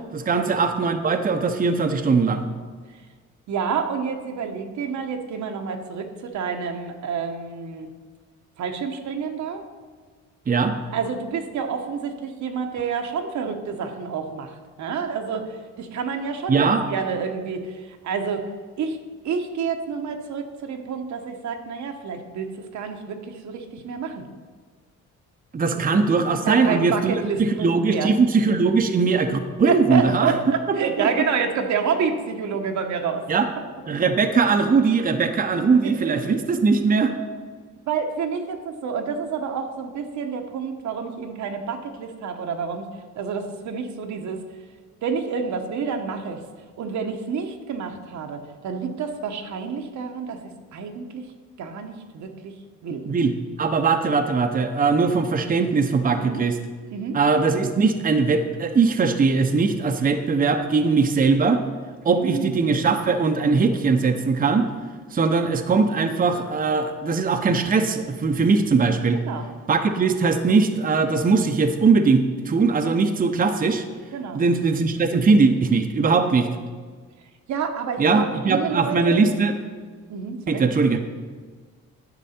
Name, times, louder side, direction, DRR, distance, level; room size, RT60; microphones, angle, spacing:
voice 1, 0.1-2.4 10.5-10.7 16.5-16.8 25.5-30.3 30.7-31.1 33.3-33.5 33.9-37.1 53.1-56.6 57.1-61.6 62.0-64.7 65.1-69.2 69.7-73.8 74.3-76.5 78.0-79.5 80.5-81.0, right 4 dB, 30° right, 6 dB, 0.7 m, -20 dB
voice 2, 3.5-7.9 8.6-9.6 10.9-14.5 14.8-18.5 18.8-19.0 19.2-24.2 25.7-25.8 26.4-28.1 29.6-33.2 35.8-36.1 37.9-42.9 43.1-44.4 45.0-46.4 46.8-50.4 50.7-51.2 51.6-52.5 52.8-53.0 56.1-56.4 56.9-57.2 62.1-62.7 69.1-69.5 74.1-74.4 77.5-79.2 80.1-80.6, right 6 dB, 70° right, 5 dB, 1.0 m, -28 dB
10.0 x 6.2 x 4.3 m, 1.5 s
cardioid pair, 90°, 30 cm